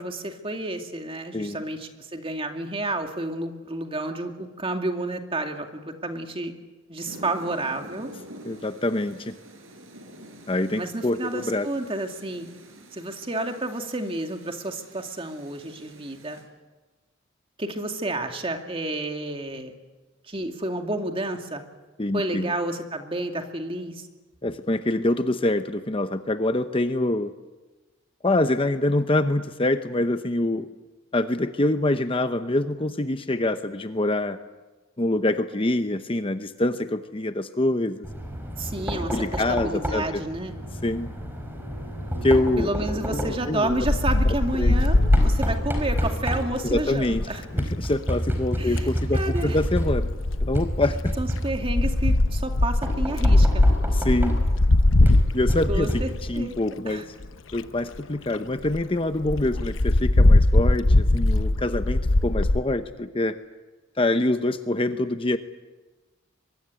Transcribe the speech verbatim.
você foi esse, né, Sim. justamente você ganhava em real, foi o lu o lugar onde o o câmbio monetário era completamente desfavorável. Exatamente. Aí tem que Mas no correr final do das braço. contas, assim, se você olha pra você mesmo, pra sua situação hoje de vida, que que você acha, eh, que foi uma boa mudança? Sim, Foi sim. legal, você tá bem, tá feliz? É, você põe aquele "deu tudo certo" no final, sabe, porque agora eu tenho quase, né, ainda não tá muito certo, mas assim, o a vida que eu imaginava mesmo, eu consegui chegar, sabe, de morar num lugar que eu queria, assim, na distância que eu queria das coisas, Sim, é uma tipo de certa casa, estabilidade, sabe. né. Sim. Que eu Pelo menos você já dorme e já sabe que amanhã você vai comer café, almoço e janta. Exatamente. Já tá assim: "Bom, eu consigo a compra da semana". Opa. São os perrengues que só passa quem arrisca. Sim. E eu sabia, Com assim, que tinha um pouco, certeza. mas foi mais complicado. Mas também tem um lado bom mesmo, né, que você fica mais forte, assim, o casamento ficou mais forte, porque tá ali os dois correndo todo dia.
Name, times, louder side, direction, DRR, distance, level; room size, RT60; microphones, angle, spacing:
voice 1, 0.0-6.5 6.9-8.1 10.8-12.5 12.9-16.4 17.6-19.7 20.3-21.6 22.1-24.1 38.6-40.5 42.6-47.4 48.6-49.6 51.2-53.6 55.7-56.6 56.9-57.0, right 1 dB, 25° right, 4 dB, 2.4 m, -30 dB
sound 1, 7.1-16.4, right 1 dB, 80° right, 6.1 m, -47 dB
voice 2, 8.4-9.4 10.5-11.7 22.0-22.5 24.4-27.3 28.2-30.7 31.1-34.4 35.0-38.1 39.1-40.2 40.8-41.1 42.2-42.7 43.1-43.9 44.2-44.7 46.6-47.2 47.5-50.1 50.4-51.1 53.9-54.4 55.3-55.9 56.3-57.1 57.5-63.4 64.0-65.4, left 1 dB, 25° left, 9 dB, 0.9 m, -25 dB
Knock, 38.0-56.5, equal, 10° right, 4.9 m, -31 dB
Wind, 43.7-47.3 48.4-48.9 49.6-56.6 57.2-57.3 57.5-57.6 58.0-58.1 58.3-58.4 58.7-58.8 59.3-62.6, left 1 dB, 70° left, 1.0 m, -21 dB
23.5 x 22.5 x 9.6 m, 1.2 s
head